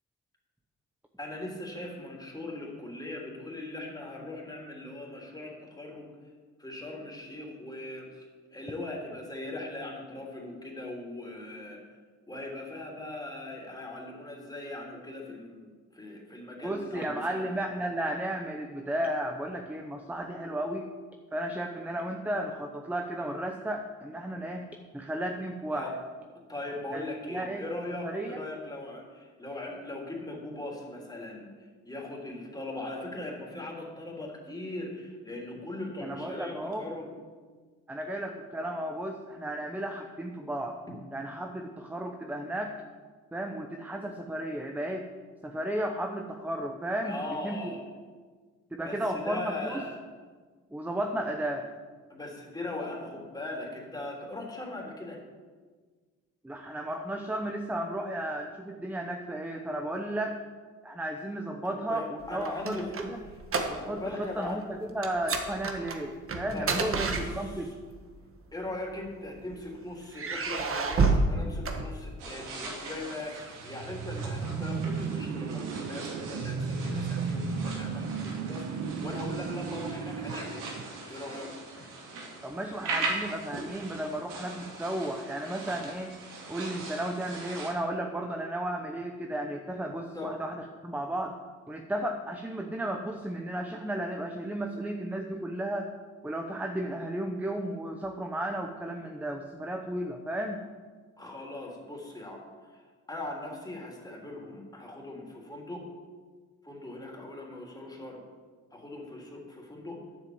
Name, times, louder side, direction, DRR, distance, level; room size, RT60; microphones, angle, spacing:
voice 1, 1.2-6.1 6.6-11.8 12.3-17.5 25.7-25.9 26.5-31.5 31.8-37.1 40.9-41.0 47.0-47.8 48.8-49.9 52.1-55.2 61.6-63.0 63.7-64.6 66.5-67.7 68.5-81.5 90.1-90.3 101.2-102.8 103.1-105.9 106.6-108.2 108.7-110.0, left 2 dB, 15° left, -2 dB, 3.3 m, -40 dB
voice 2, 16.6-20.9 21.3-24.7 24.9-25.9 26.9-27.6 28.0-28.4 36.0-36.9 37.9-40.8 41.1-42.8 43.3-45.1 45.4-47.2 47.4-47.7 48.7-49.8 50.7-51.7 56.4-60.4 60.8-63.2 63.7-67.7 82.4-86.1 86.5-91.4 91.7-95.9 96.2-100.6, right 1 dB, 5° right, 4 dB, 0.9 m, -34 dB
sound 1, 62.2-64.1 64.4-64.6 65.0-67.8 68.7-69.5 70.1-72.4, right 3 dB, 45° right, 1.5 m, -30 dB
sound 2, 72.2-87.7, right 3 dB, 85° right, 3.0 m, -40 dB
sound 3, 73.2-81.3, right 5 dB, 60° right, 1.1 m, -34 dB
9.6 x 7.8 x 7.9 m, 1.5 s
cardioid pair, 90°, 30 cm